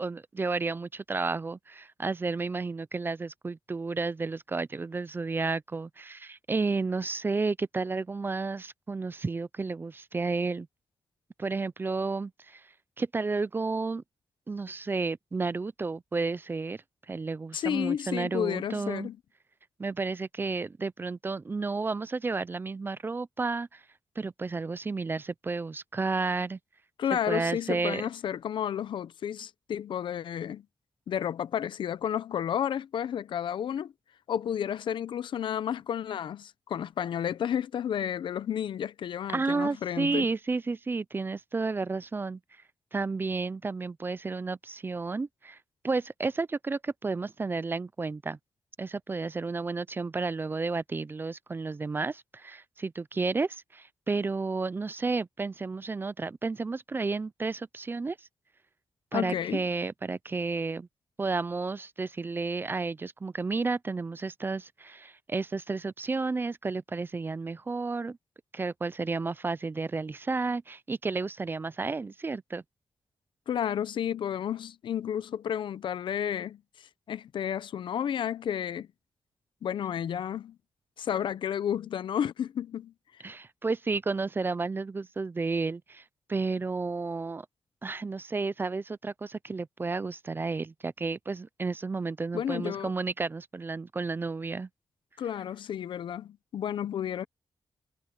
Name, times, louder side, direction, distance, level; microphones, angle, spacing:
voice 1, 0.0-10.7 11.4-12.6 13.0-14.0 14.5-19.1 19.8-23.8 24.2-26.6 27.3-28.1 39.3-42.4 42.9-45.6 45.8-48.4 48.8-58.2 59.1-60.9 61.2-68.2 68.5-72.6 83.2-86.0 86.3-87.5 87.8-94.7, right 3 dB, 25° right, 0.4 m, -32 dB
voice 2, 17.5-19.2 27.0-30.6 31.1-33.9 34.3-40.3 59.1-59.6 73.5-78.9 79.6-80.6 81.0-82.9 92.3-92.9 95.2-97.3, left 9 dB, 80° left, 0.7 m, -31 dB
wide cardioid pair, 110°, 8 cm